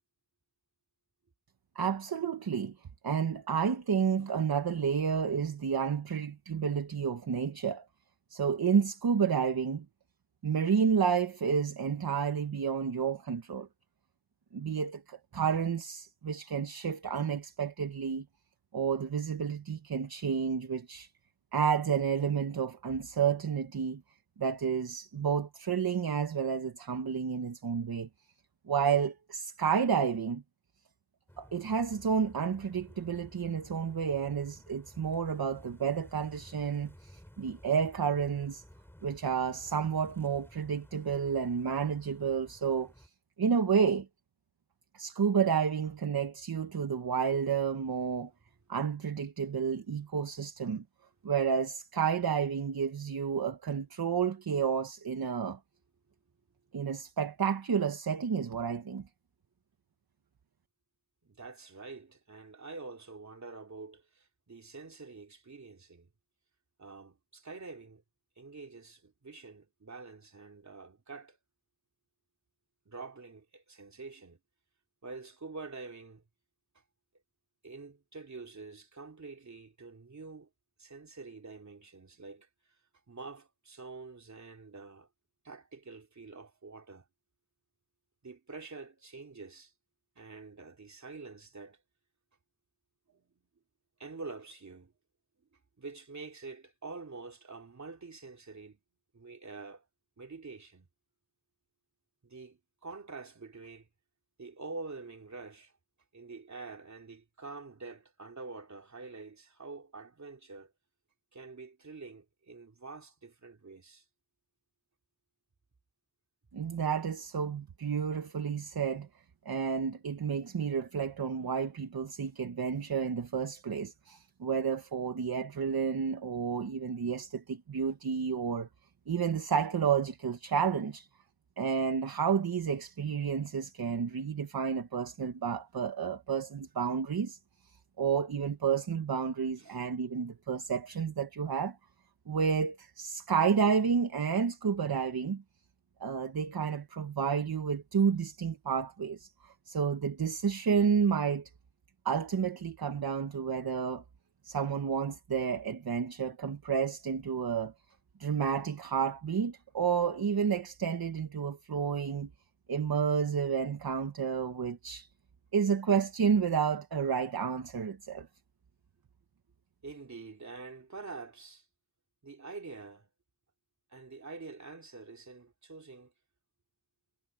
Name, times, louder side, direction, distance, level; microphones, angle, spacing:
voice 1, 1.7-2.7 3.0-7.8 8.3-9.8 10.4-13.7 14.5-18.2 18.7-21.1 21.5-24.0 24.4-28.1 28.7-30.4 31.4-38.6 39.0-43.1 43.4-44.1 44.9-48.3 48.7-50.8 51.2-55.6 56.7-59.1 116.5-119.1 119.4-128.7 129.1-131.1 131.6-137.4 138.0-141.8 142.3-145.4 146.0-151.5 152.0-154.0 154.4-157.7 158.2-162.3 162.7-165.1 165.5-168.3, right 7 dB, 60° right, 1.3 m, -30 dB
sound 1, 31.3-43.1, equal, 5° left, 7.2 m, -55 dB
voice 2, 61.2-66.1 66.8-68.0 68.4-71.4 72.8-74.4 75.0-76.2 77.6-80.5 80.8-82.8 83.1-85.1 85.4-87.1 88.2-89.7 90.1-91.8 93.1-93.3 94.0-94.9 95.8-98.8 99.1-99.8 100.2-100.9 102.2-103.9 104.4-105.7 106.1-110.7 111.3-114.0 139.6-139.8 169.8-171.7 172.2-173.1 173.9-176.1, right 3 dB, 40° right, 3.1 m, -46 dB
wide cardioid pair, 125°, 42 cm